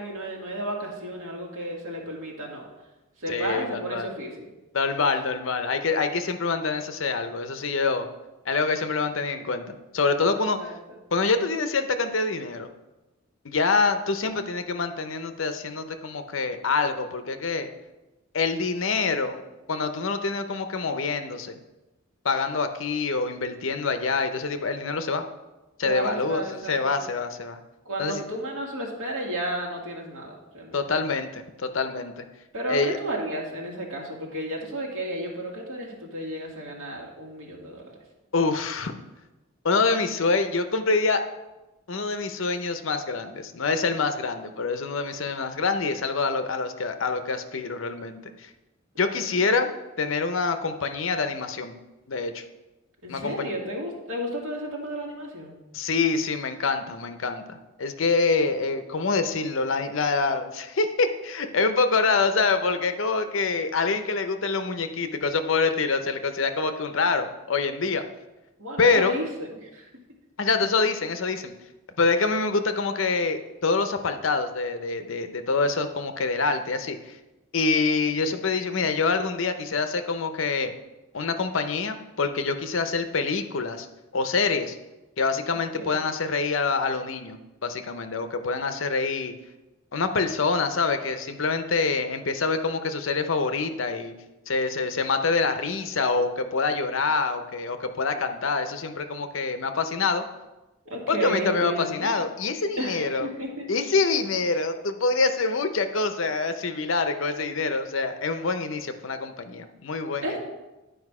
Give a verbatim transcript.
Y no es, no es de vacaciones, algo que se le permita, no. Se sí, va y se pone difícil. Normal, normal. Hay que, hay que siempre mantenerse a hacer algo. Eso sí, yo, es algo que siempre lo mantengo en cuenta. Sobre todo cuando, cuando ya tú tienes cierta cantidad de dinero, ya tú siempre tienes que manteniéndote, haciéndote como que algo, porque es que el dinero, cuando tú no lo tienes como que moviéndose, pagando aquí o invirtiendo allá y todo ese tipo, el dinero se va, se devalúa, se, se va, se va, se va. Cuando Entonces, tú menos lo esperes ya no tienes nada. ¿Cierto? Totalmente, totalmente. Pero eh, ¿qué tú harías en ese caso? Porque ya tú sabes que ellos, pero ¿qué tú harías si tú te llegas a ganar un millón de dólares? Uf, uno de mis sueños, yo compraría uno de mis sueños más grandes. No es el más grande, pero es uno de mis sueños más grandes y es algo a lo, a los que, a lo que aspiro realmente. Yo quisiera tener una compañía de animación, de hecho. Una ¿En compañía. ¿Te gusta, ¿Te gusta todo ese tema de la animación? Sí, sí, me encanta, me encanta. Es que, eh, ¿cómo decirlo? La, la, es un poco raro, ¿sabes? Porque es como que a alguien que le gusten los muñequitos y cosas por el estilo se le considera como que un raro hoy en día. Bueno, pero, eso dicen. Exacto, eso dicen, eso dicen. Pero es que a mí me gusta como que todos los apartados de, de, de, de todo eso como que del arte, así. Y yo siempre he dicho, mira, yo algún día quisiera hacer como que una compañía porque yo quisiera hacer películas o series que básicamente puedan hacer reír a, a los niños, básicamente, o que puedan hacer reír a una persona, ¿sabes? Que simplemente empieza a ver como que su serie favorita y se, se, se mate de la risa, o que pueda llorar, o que, o que pueda cantar. Eso siempre como que me ha fascinado. Okay. Porque a mí también me ha fascinado. Y ese dinero, ese dinero, tú podrías hacer muchas cosas similares con ese dinero. O sea, es un buen inicio para una compañía. Muy bueno.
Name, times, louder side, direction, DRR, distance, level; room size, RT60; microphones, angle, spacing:
voice 1, 0.0-2.6 3.2-4.5 10.6-10.7 25.8-27.0 27.9-30.8 32.5-37.8 49.1-49.3 53.0-55.5 68.6-69.8 85.7-85.9 100.9-102.1 102.8-103.7 110.2-110.4, right 1 dB, 85° right, -2 dB, 2.1 m, -32 dB
voice 2, 3.3-4.1 4.7-8.1 8.5-10.6 11.1-12.7 13.4-17.7 18.3-19.4 19.7-21.5 22.2-25.2 25.8-27.6 28.0-28.2 30.7-32.2 32.7-33.0 38.3-38.9 39.6-41.2 41.9-48.2 49.0-49.7 50.0-51.8 52.1-52.4 53.1-53.5 55.7-68.0 68.8-69.1 70.4-71.5 72.0-77.0 77.5-80.7 81.1-83.9 84.1-84.8 85.2-89.3 89.9-94.1 94.5-100.2 101.1-103.3 103.7-110.4, left 4 dB, 70° left, 8 dB, 0.7 m, -26 dB
10.5 x 4.9 x 4.8 m, 1.1 s
head